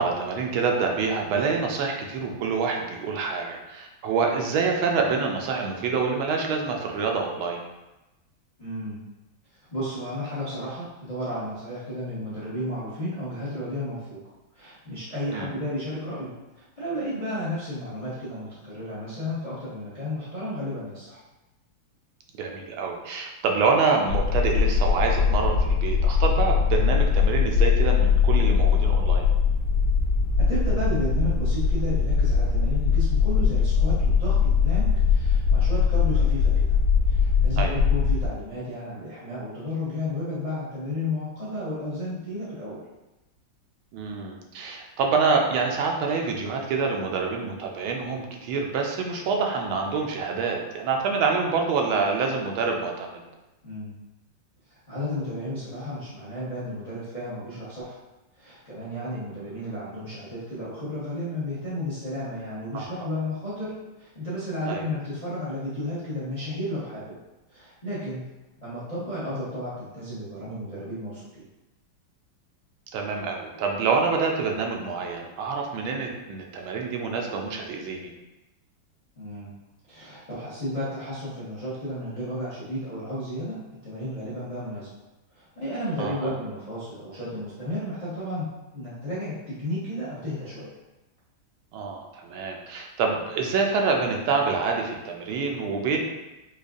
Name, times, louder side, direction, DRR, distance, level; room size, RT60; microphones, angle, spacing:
voice 1, 0.0-7.6 15.3-15.5 22.4-29.3 37.6-37.7 43.9-53.2 62.7-62.9 64.7-64.9 72.9-78.1 86.0-86.4 91.7-96.0, right 5 dB, 90° right, 1 dB, 1.4 m, -26 dB
voice 2, 8.6-9.0 9.7-14.2 14.5-21.2 30.4-36.8 37.1-42.8 53.6-53.9 54.9-58.0 58.4-67.2 67.5-68.2 68.6-71.4 79.2-79.5 79.9-83.6 83.8-84.9 85.3-88.5 88.7-90.8, left 1 dB, 35° left, -10 dB, 0.6 m, -33 dB
sound 1, 24.1-38.3, left 6 dB, 90° left, 1.5 m, -21 dB
4.9 x 2.3 x 2.4 m, 1.0 s
omnidirectional pair, 2.2 m